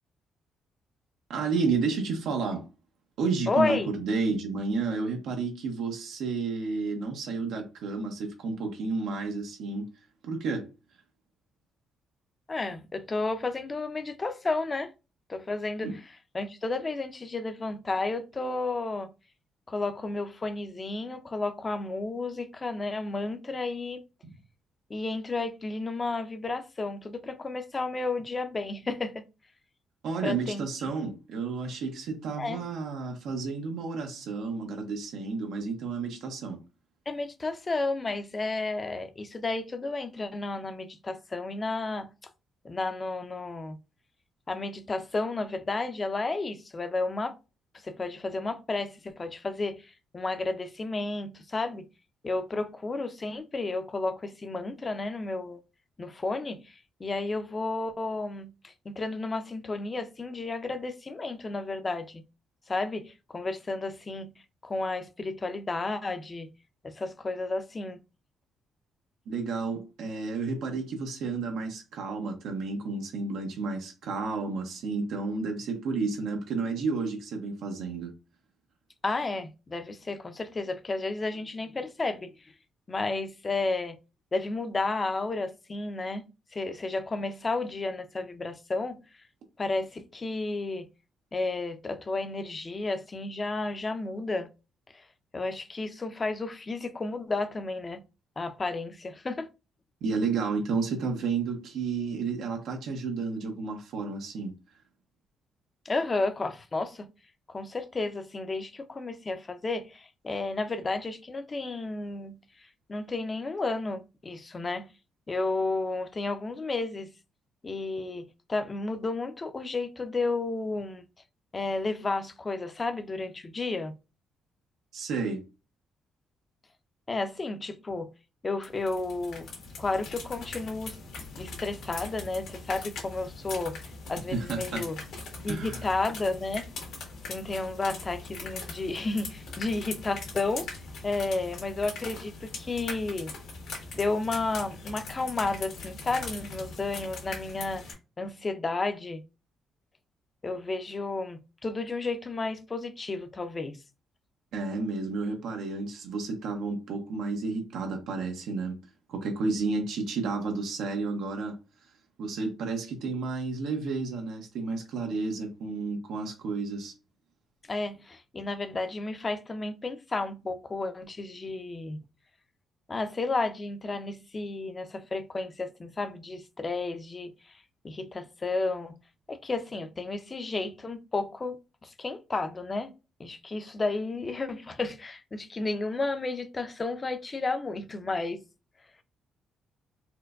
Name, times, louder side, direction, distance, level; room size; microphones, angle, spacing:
voice 1, 1.3-2.7 3.2-9.9 10.2-10.7 15.8-15.9 30.0-36.6 69.3-78.1 100.0-104.5 124.9-125.4 134.3-134.9 135.5-135.8 154.5-158.8 159.1-161.6 162.2-166.9, right 4 dB, 80° right, 0.8 m, -31 dB
voice 2, 3.5-3.9 12.5-14.9 15.3-16.0 16.3-19.1 19.7-24.0 24.9-29.2 30.2-30.6 32.4-32.6 37.1-42.1 42.6-43.8 44.5-47.3 47.8-51.9 52.2-55.6 56.0-62.2 62.7-64.3 64.6-66.5 66.8-68.0 79.0-82.5 82.9-84.0 84.3-86.2 86.5-89.0 89.6-90.9 91.3-94.5 94.9-95.0 95.3-98.0 98.4-99.5 105.8-107.1 107.5-112.4 112.9-114.9 115.3-117.1 117.6-121.0 121.5-123.9 127.1-128.1 128.4-129.5 129.8-131.0 131.4-133.8 134.1-135.0 135.4-136.7 137.3-140.7 141.0-143.3 143.9-147.8 148.2-149.2 150.4-153.8 167.7-172.0 172.9-177.6 177.8-179.0 179.3-182.9 183.2-188.4, left 3 dB, 30° left, 0.6 m, -32 dB
sound 1, 128.6-147.9, left 4 dB, 80° left, 1.5 m, -41 dB
4.3 x 2.2 x 2.4 m
cardioid pair, 90°, 0 cm